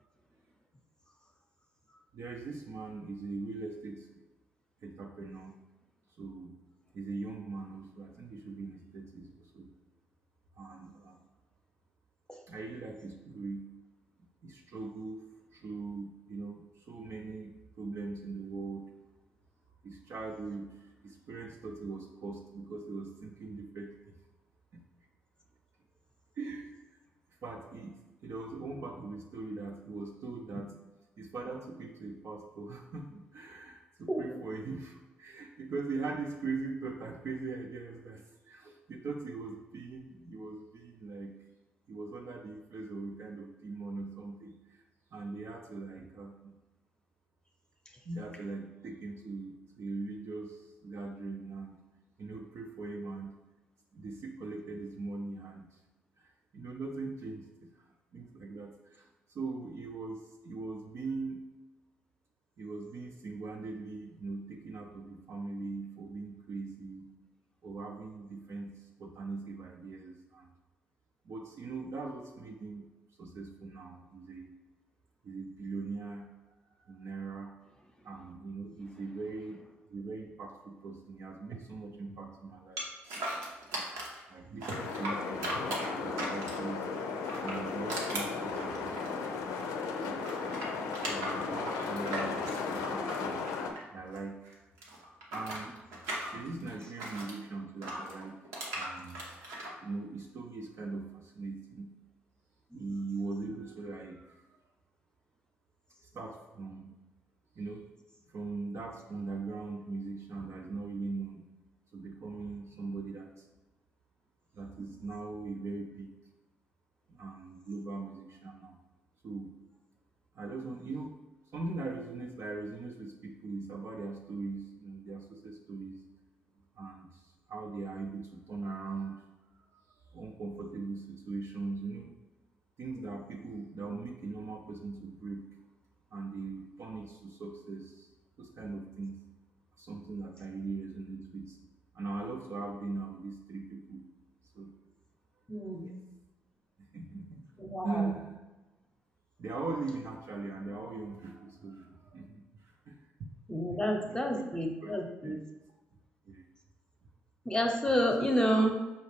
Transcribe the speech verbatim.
There is this man, he's a real estate entrepreneur. So he's a young man also. I think he should be in his thirties or so. And uh, I really like his story. He struggled through, you know, so many problems in the world. His childhood, his parents thought he was cursed because he was thinking differently. In fact, it, there was one part of the story that he was told that his father took him to a pastor to pray for him because he had this crazy thought and crazy ideas that they thought he was being he was being like he was under the influence of a kind of demon or something, and they had to like uh, they had to like take him to, to a religious gathering and you know pray for him, and they still collected his money, and you know nothing changed, things like that. So he was he was being he was being single-handedly, you know, taken out of the family for being crazy, for having different alternative ideas, and but you know that's what made him successful now. He's a he's a billionaire in Naira, and you know he's a very he's a very impactful person. He has made so much impact in my life. Like different things like I like. Um, so this Nigerian musician too that I like. Um, you know, his story is kind of fascinating. He was able to like start from you know from that underground musician that is not really known to becoming somebody that that is now a very big um, global musician now. So I just want you know something that resonates that resonates with people is about their stories, you know, their success stories, and how they are able to turn around uncomfortable situations. You know, things that people that will make a normal person to break, and they turn it to success. Those kind of things are something that I really resonate with, and I love to have dinner with these three people. So yes, Wow. they are all living actually, and they are all young people. So Mm, That's that's great. That's great. yes, yes. Yeah. So you know.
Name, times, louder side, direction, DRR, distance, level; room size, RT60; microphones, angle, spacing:
voice 1, 2.1-4.2 4.8-5.5 6.2-6.5 6.9-9.7 10.6-11.2 12.5-13.7 14.4-15.2 15.5-18.9 19.8-24.2 24.7-24.8 26.4-27.0 27.4-30.7 31.2-41.3 41.9-44.8 45.1-46.5 48.0-51.8 52.2-53.3 53.9-55.8 56.2-57.8 58.1-61.4 62.6-67.1 67.6-70.5 71.2-72.9 73.2-74.5 75.2-76.3 76.9-77.5 78.0-79.6 79.9-82.8 84.3-86.9 87.4-89.2 90.0-90.3 91.0-93.4 93.9-94.4 95.3-95.7 96.3-98.4 98.7-99.2 99.8-101.9 102.7-104.4 106.0-106.9 107.6-107.8 108.3-111.4 111.9-113.5 114.5-116.1 117.1-118.8 119.2-119.5 120.3-121.1 121.5-126.0 126.8-129.2 129.5-132.1 132.8-135.4 136.1-138.1 138.4-139.2 139.8-141.6 141.9-144.0 144.5-144.7 145.7-145.9 146.8-147.4 147.8-148.4 149.4-153.0 153.6-154.5 154.8-155.0 155.2-155.4 156.2-156.5 158.2-158.3, right 3 dB, 55° right, 0 dB, 0.5 m, -41 dB
sound 1, 82.8-84.2 84.6-86.7 87.2-89.7 90.0-94.2 94.4-97.4 97.8-99.7, right 1 dB, 75° right, 0.9 m, -38 dB
sound 2, 84.7-93.7, left 4 dB, 75° left, 0.5 m, -36 dB
voice 2, 145.5-145.9 147.6-148.0 153.5-155.4 157.5-158.7, equal, 15° left, 2 dB, 0.8 m, -29 dB
5.4 x 2.4 x 3.2 m, 1.1 s
hypercardioid pair, 40°, 6 cm